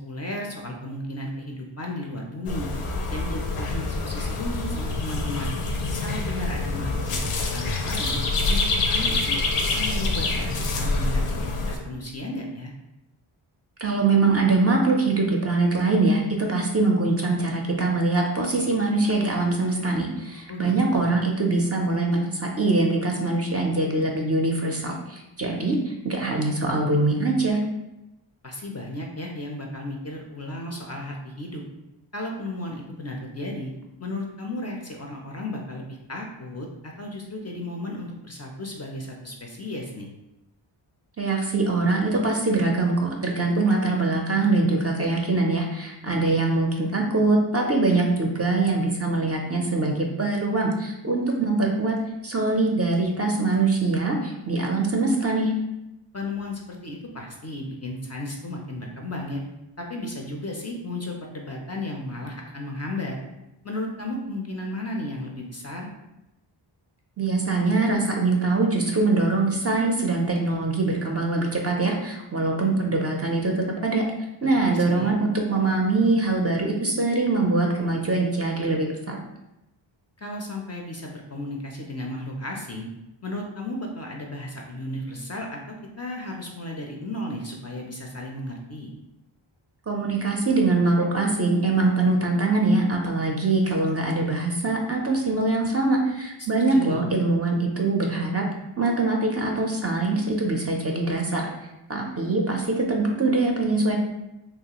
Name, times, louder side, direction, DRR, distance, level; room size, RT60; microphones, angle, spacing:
voice 1, 0.0-2.7 3.1-5.5 6.0-7.2 7.5-8.2 8.5-12.7 20.5-21.1 28.4-31.6 32.1-33.7 34.0-40.1 56.1-59.4 59.8-63.2 63.6-65.9 74.4-75.2 80.2-82.9 83.2-88.9 96.7-97.0, left 1 dB, 35° left, 0 dB, 0.4 m, -34 dB
sound 1, 2.4-11.8, left 3 dB, 90° left, 0.6 m, -26 dB
voice 2, 13.8-27.6 41.2-52.0 52.2-55.5 67.2-74.0 74.4-79.2 89.9-98.4 98.8-101.5 101.9-104.0, right 3 dB, 30° right, 0 dB, 0.4 m, -23 dB
3.0 x 2.3 x 2.8 m, 0.94 s
wide cardioid pair, 80°, 49 cm